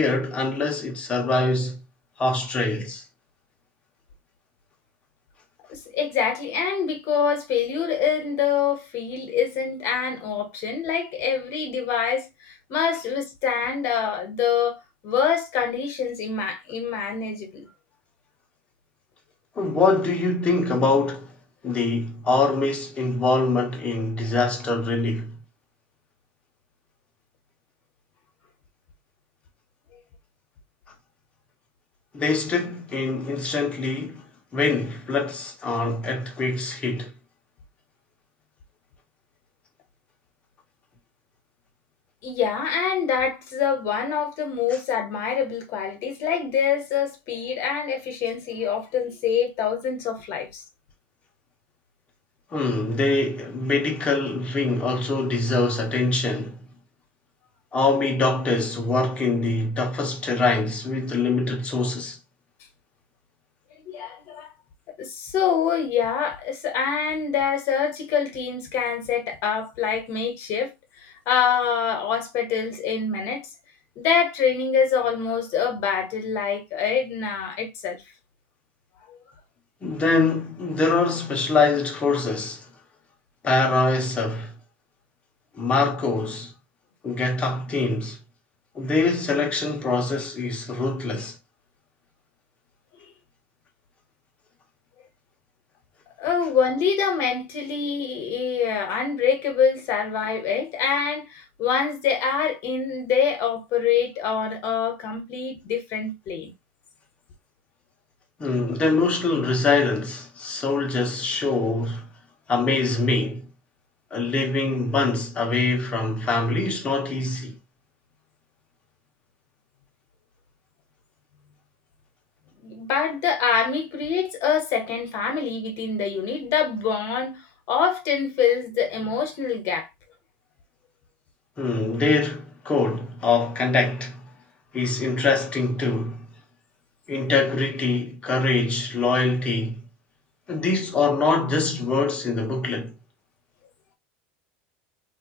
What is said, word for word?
unless it survives harsh trials. S- Exactly, and because failure in the field isn't an option, like every device must withstand uh, the worst conditions ima- imaginable. What do you think about the Army's involvement in disaster relief? They step in instantly when floods or earthquakes hit. Yeah, and that's uh, one of the most admirable qualities. Like there's a speed and efficiency often save thousands of lives. Hmm, the medical wing also deserves attention. Army doctors work in the toughest terrains with limited sources. So yeah, s- and the surgical teams can set up like makeshift uh, hospitals in minutes. That training is almost a battle like in uh, itself. Then there are specialized forces, Para S F, Marcos, Gatak teams. Their selection process is ruthless. Uh, only the mentally uh, unbreakable survive it, and once they are in, they operate on a complete different plane. Hmm, the emotional resilience soldiers show amaze me. Living months away from family is not easy. But the army creates a second family within the unit. The bond often fills the emotional gap. Hmm, their code of conduct is interesting too. Integrity, courage, loyalty. These are not just words in the booklet.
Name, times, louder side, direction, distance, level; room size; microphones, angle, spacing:
voice 1, 0.0-1.8 2.2-3.0 19.6-21.3 21.6-25.4 32.1-34.2 34.5-37.1 52.5-56.6 57.7-62.2 79.8-82.7 83.4-84.5 85.5-86.5 87.0-88.2 88.7-91.3 108.4-112.1 112.5-113.5 114.1-117.6 131.6-134.2 134.7-136.2 137.1-139.8 140.5-142.9, left 3 dB, 20° left, 1.1 m, -24 dB
voice 2, 5.7-17.7 42.2-50.6 63.9-64.5 65.0-70.7 71.0-73.4 74.0-78.0 79.1-79.2 96.2-106.5 122.6-129.9, left 7 dB, 50° left, 1.3 m, -25 dB
3.3 x 2.6 x 3.0 m
supercardioid pair, 130°, 6 cm